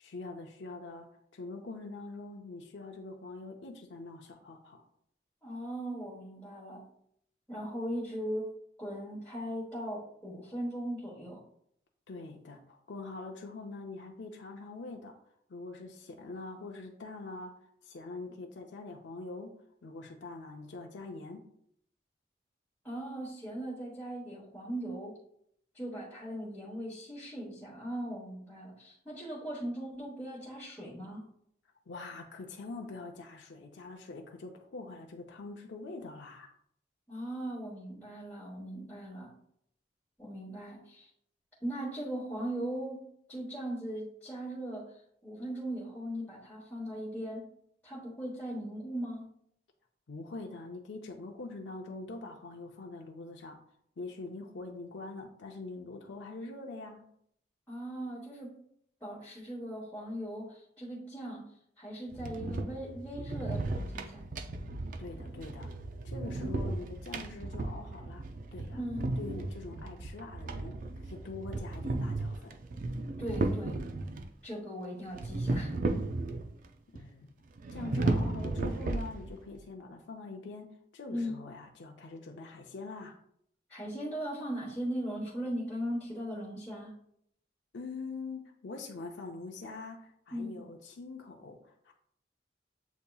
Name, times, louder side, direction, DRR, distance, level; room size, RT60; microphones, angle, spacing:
voice 1, 0.0-4.8 12.1-15.2 15.5-17.5 17.8-21.4 31.9-36.5 50.1-53.6 54.0-57.0 65.0-65.7 66.0-68.8 69.2-72.6 76.9-77.3 77.7-83.2 87.7-91.9, left 3 dB, 90° left, 2 dB, 0.5 m, -44 dB
voice 2, 5.4-6.8 7.5-8.5 8.8-11.4 22.8-25.2 25.7-31.2 37.1-39.3 40.2-41.1 41.6-43.0 43.3-44.9 45.2-47.4 47.8-49.2 57.7-58.5 59.0-61.4 61.8-64.3 68.7-69.1 73.2-73.8 74.4-75.7 81.1-81.4 83.7-86.9 90.3-90.6, equal, 10° left, -9 dB, 1.2 m, -39 dB
sound 1, 62.1-74.3 75.1-76.7 77.0-77.1 77.6-79.5, right 2 dB, 50° right, 0.4 m, -35 dB
8.0 x 2.8 x 2.3 m, 0.70 s
head